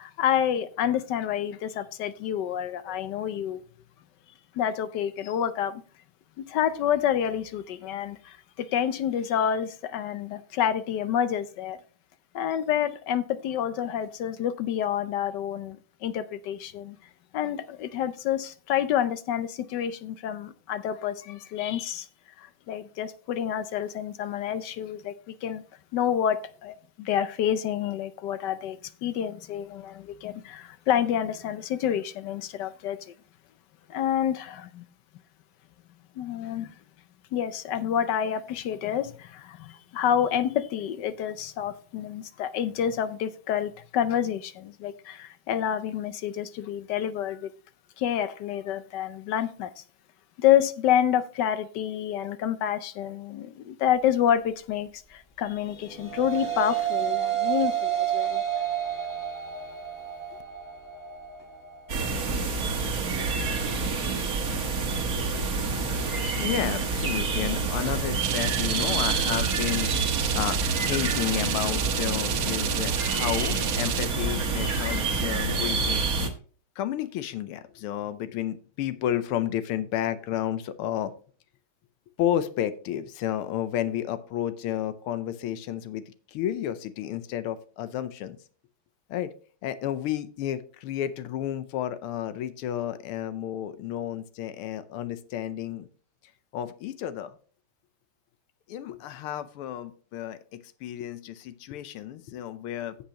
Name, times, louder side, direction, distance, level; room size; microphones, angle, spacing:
voice 1, 0.0-3.6 4.5-5.8 6.4-11.8 12.3-17.0 17.3-22.1 22.4-25.6 25.9-33.0 33.9-34.8 36.2-36.7 37.3-47.5 48.0-49.8 50.4-58.4, left 10 dB, 70° left, 1.0 m, -28 dB
sound 1, 55.7-64.9, right 11 dB, 10° left, 0.9 m, -31 dB
sound 2, 61.9-76.3, right 4 dB, 45° right, 1.6 m, -28 dB
voice 2, 66.3-76.0 76.8-81.1 82.2-88.4 89.1-89.3 89.6-95.9 96.5-97.3 98.7-100.4 100.8-103.0, left 11 dB, 90° left, 1.6 m, -31 dB
sound 3, 68.2-74.1, right 11 dB, 70° right, 1.2 m, -31 dB
16.0 x 5.6 x 2.9 m
omnidirectional pair, 2.4 m